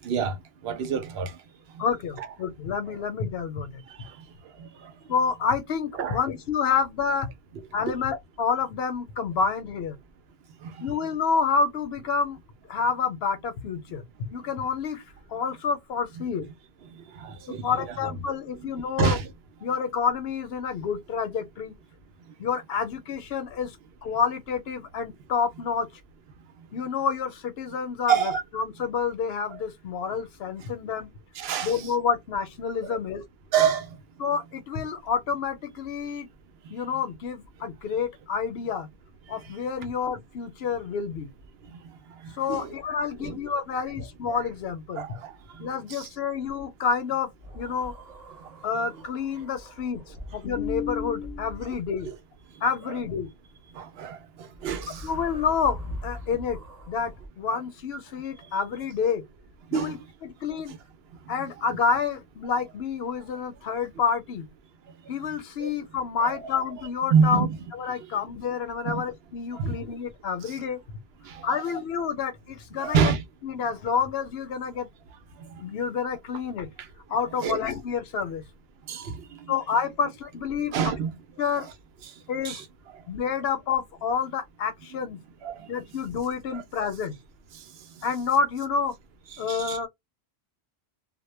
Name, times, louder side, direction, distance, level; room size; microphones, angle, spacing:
voice 1, 0.0-1.8 2.2-2.3 2.9-3.0 3.9-5.1 5.9-6.2 7.9-8.0 10.6-10.9 16.2-16.3 16.9-17.7 18.6-18.7 19.0-19.3 22.3-22.4 26.6-26.7 28.1-28.4 29.5-29.6 30.6-30.7 31.3-31.9 32.8-33.0 33.5-34.0 36.1-36.2 36.6-36.7 39.3-39.5 41.6-42.7 43.2-43.4 44.9-46.1 48.4-48.6 52.1-52.2 52.5-52.6 53.7-55.1 58.4-58.5 59.7-60.1 60.7-60.8 61.2-61.4 64.9-65.0 65.6-65.7 66.2-66.6 67.1-67.6 68.8-69.0 69.5-69.8 70.4-70.6 71.2-71.5 72.8-73.2 73.6-73.7 75.3-75.7 77.1-77.6 78.8-79.6 80.7-81.1 81.5-81.7 82.0-83.1 85.4-85.8 86.5-86.6 87.5-88.0 89.5-89.9, right 6 dB, 75° right, 0.8 m, -29 dB
voice 2, 1.8-3.8 5.1-7.3 7.7-10.0 10.8-12.4 12.7-14.0 14.3-15.0 15.3-16.5 17.5-19.2 19.6-21.8 22.4-23.8 24.0-25.9 26.7-31.1 31.6-33.2 34.2-36.3 36.7-38.9 39.3-41.3 42.4-45.0 45.6-47.9 48.6-52.1 52.6-53.3 55.0-56.6 56.9-59.2 59.7-60.0 60.2-60.8 61.3-64.5 65.1-67.5 67.8-70.8 71.4-73.1 73.4-74.9 75.6-76.7 77.1-78.4 79.5-80.7 81.4-81.7 82.3-82.6 83.1-85.2 85.7-87.2 88.0-89.0 89.4-89.9, left 6 dB, 75° left, 0.8 m, -28 dB
sound 1, 47.4-52.1 54.5-57.3, equal, 40° right, 0.8 m, -41 dB
2.1 x 2.1 x 3.0 m
omnidirectional pair, 1.1 m